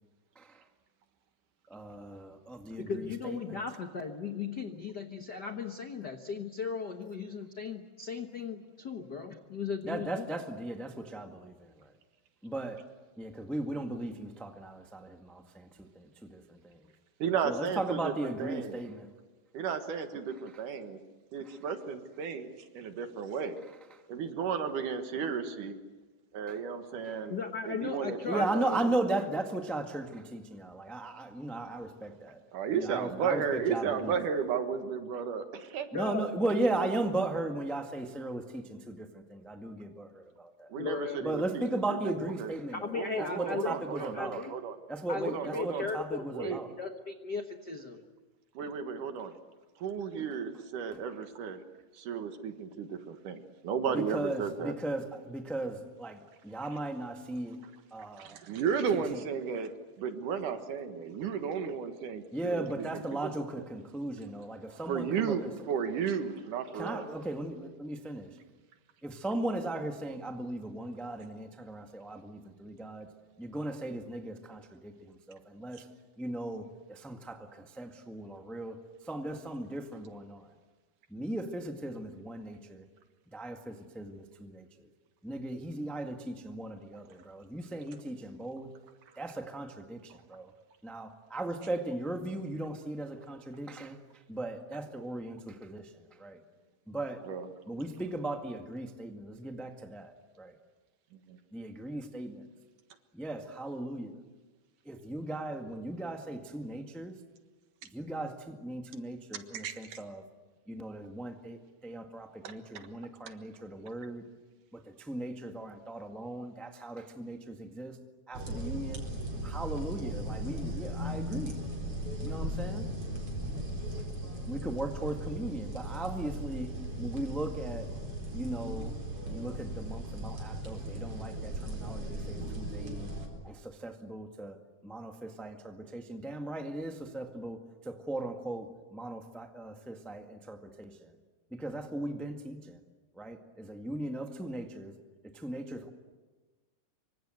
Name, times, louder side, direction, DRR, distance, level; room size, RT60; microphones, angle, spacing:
voice 1, 1.7-3.6 9.8-11.9 12.4-12.8 13.2-16.9 17.4-19.1 21.4-21.5 26.5-26.6 27.0-27.2 28.2-32.4 32.7-34.2 35.9-40.7 41.2-44.4 44.9-46.7 50.9-51.0 53.9-57.6 57.9-58.4 58.9-59.2 62.3-65.5 66.7-68.4 69.0-73.1 73.4-75.9 76.2-78.8 79.0-80.5 81.1-82.8 83.3-84.9 85.2-88.7 89.2-90.5 90.8-94.0 94.3-96.4 96.9-97.3 97.7-100.6 101.5-102.4 103.1-104.1 104.8-107.1 107.9-110.2 110.7-114.2 114.7-118.0 118.3-119.0 119.4-121.6 122.2-122.9 124.5-127.9 128.3-128.9 129.2-133.1 133.4-134.6 134.8-141.1 141.5-142.8 143.1-145.0 145.3-145.9, right 2 dB, ahead, 4 dB, 0.7 m, -37 dB
voice 2, 2.8-10.3 27.3-29.2 35.9-36.3 40.8-41.2 42.8-44.5 45.1-48.0, left 5 dB, 60° left, 6 dB, 1.1 m, -37 dB
voice 3, 17.2-18.8 19.5-21.0 21.3-23.6 24.1-25.8 26.3-27.3 27.6-28.9 32.5-35.9 40.7-41.6 41.9-42.0 42.4-42.5 42.9-44.8 45.2-45.9 46.3-46.6 48.5-49.3 49.8-51.6 51.9-54.8 58.1-59.7 60.0-63.2 63.6-63.7 64.9-67.1 75.8-75.9 97.3-97.5 101.1-101.4 109.5-110.0 112.4-112.9, right 6 dB, 70° right, 8 dB, 3.0 m, -34 dB
sound 1, 118.3-133.3, equal, 40° right, 5.2 m, -37 dB
26.5 x 24.5 x 8.0 m, 1.3 s
omnidirectional pair, 3.8 m